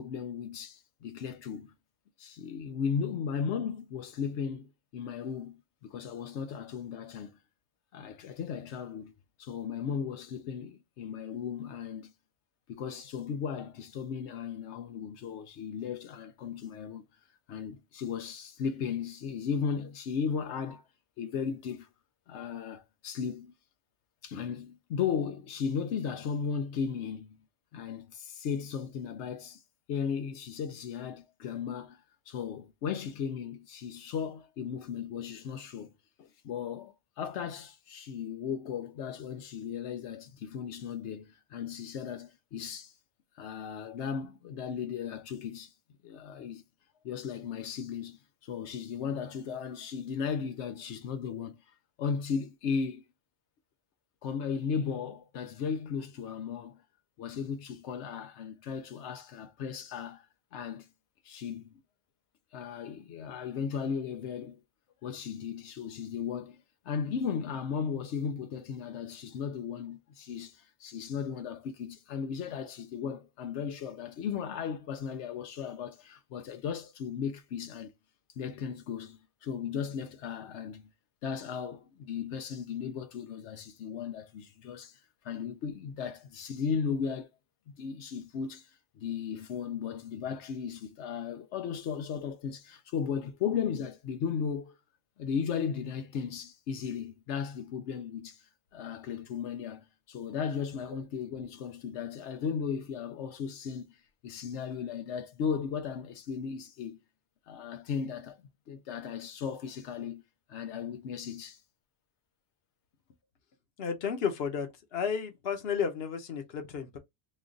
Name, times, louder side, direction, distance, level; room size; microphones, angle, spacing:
voice 1, 0.0-1.7 2.2-7.4 7.9-9.1 9.4-12.1 12.7-17.1 17.5-20.8 21.2-21.9 22.3-23.5 24.2-27.4 27.7-29.6 29.9-35.9 36.2-42.9 43.4-45.7 46.0-46.6 47.0-51.6 52.0-53.0 54.2-56.8 57.2-60.3 60.5-60.9 61.2-61.7 62.5-64.6 65.0-77.9 78.4-80.9 81.2-85.0 85.2-87.3 87.7-94.8 95.2-107.0 107.5-110.2 110.5-111.6, left 6 dB, 90° left, 0.9 m, -36 dB
voice 2, 113.8-117.0, left 6 dB, 65° left, 1.0 m, -32 dB
3.1 x 2.4 x 3.7 m
omnidirectional pair, 1.1 m